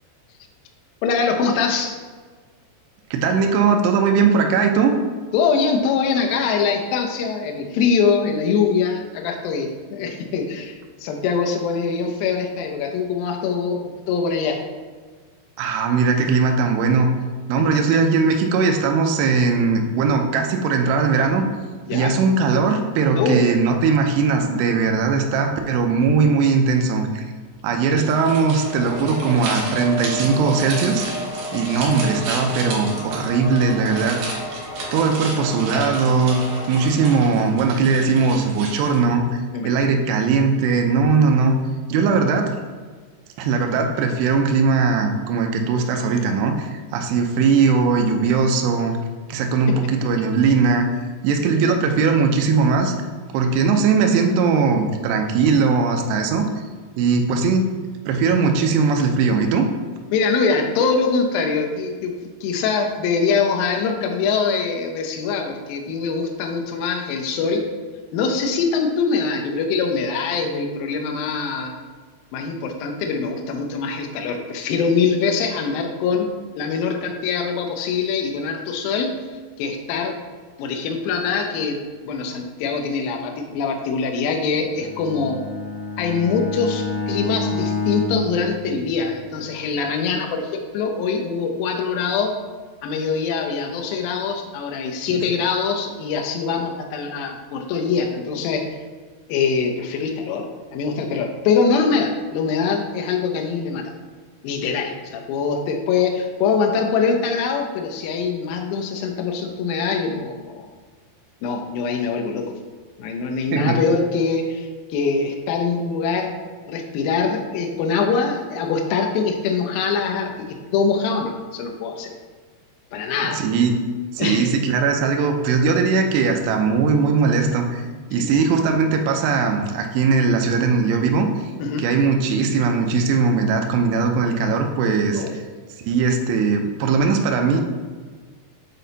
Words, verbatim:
Hola, Carlos, ¿cómo estás? ¿Qué tal, Nico? ¿Todo muy bien por acá? ¿Y tú? Todo bien, todo bien acá, en la distancia, en el frío, en la lluvia, acá estoy. Santiago se pone bien feo en esta época. ¿Tú cómo vas todo, todo por allá? Ah, mira qué clima tan bueno. No, hombre, yo estoy aquí en México y estamos en, bueno, casi por entrar al verano y hace un ¿Ya? calor, pero que Oh, no te imaginas, de verdad está, pero muy, muy intenso. Ayer estábamos, te lo juro, como a treinta y cinco Celsius y no, hombre, estaba pero horrible, la verdad. Todo el cuerpo sudado, muchísimo, bueno, aquí le decimos bochorno, el aire caliente, no, no, no. Yo la verdad, la verdad prefiero un clima como el que tú estás ahorita, ¿no? Así frío, lluvioso, quizá con un poquito de neblina. Y es que yo lo prefiero muchísimo más porque, no sé, me siento tranquilo hasta eso. Y pues sí, prefiero muchísimo más el frío. ¿Y tú? mira, no, mira, todo lo contrario. Qui- qui- Quizás deberíamos habernos cambiado de, de ciudad, porque a mí me gusta mucho más el sol. No sé si tanto humedad, yo creo que la humedad es el problema más, más importante, pero me gusta mucho más el calor. Prefiero mil veces andar con la menor cantidad de ropa posible y con harto sol que estar, por ejemplo, acá, que, bueno, Santiago tiene la, pati- la particularidad que es como hay muchos climas distintos durante el día. Entonces, en la mañana, por ejemplo, hoy hubo cuatro grados, a mediodía había doce grados, ahora hay siete grados y así vamos hasta la, por todo el día. Entonces, eh, prefiero el calor, a mí me gusta el calor, pero no la humedad. La humedad es algo que a mí me mata, literal. O sea, puedo, después, puedo aguantar cuarenta grados, pero si hay más de un sesenta por ciento de humedad, yo no, yo ahí me vuelvo loco. No hay, no hay nada peor que, que estar en un lugar, respirar eh, con agua, acostarte y que estés mojada y que esté todo mojado. No, eso no puedo hacer. Para nada. Sí, sí, sí, claro, es algo, pues yo diría que hasta muy, muy molesto. Y sí, justamente pasa aquí en el- la ciudad en donde yo vivo, que hay Ujú. muchísima, muchísima humedad combinado con el calor, pues Oh. sí, este, por lo menos para mí,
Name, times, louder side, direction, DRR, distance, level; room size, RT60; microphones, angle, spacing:
voice 1, 1.0-2.0 5.3-14.6 21.9-22.1 23.1-23.5 27.9-28.0 31.7-31.8 39.5-39.9 49.7-49.8 51.6-51.8 60.1-67.7 68.1-71.7 72.3-76.3 76.6-79.1 79.6-80.2 80.6-81.8 82.1-85.4 86.0-92.3 92.8-98.8 99.3-103.9 104.4-110.7 111.4-112.5 113.0-116.3 116.7-122.1 122.9-123.4 124.2-124.5 128.1-128.3 131.6-131.9 135.2-135.3, left 5 dB, 90° left, 2 dB, 2.0 m, -23 dB
voice 2, 3.1-4.9 15.6-17.1 17.5-21.5 21.9-27.2 27.6-31.1 31.5-34.2 34.9-36.4 36.7-41.6 41.9-42.6 43.4-49.0 49.3-50.9 51.2-52.9 53.3-56.5 57.0-59.7 113.5-113.7 123.3-123.8 124.1-127.8 128.1-135.2 135.9-137.6, right 5 dB, 80° right, 4 dB, 2.7 m, -19 dB
sound 1, 27.9-39.1, right 3 dB, 65° right, 2.7 m, -34 dB
Singing / Musical instrument, 28.5-38.5, right 1 dB, 45° left, 1.3 m, -33 dB
Bowed string instrument, 84.7-89.3, left 3 dB, 65° left, 1.7 m, -28 dB
7.4 x 4.2 x 4.0 m, 1.5 s
omnidirectional pair, 5.1 m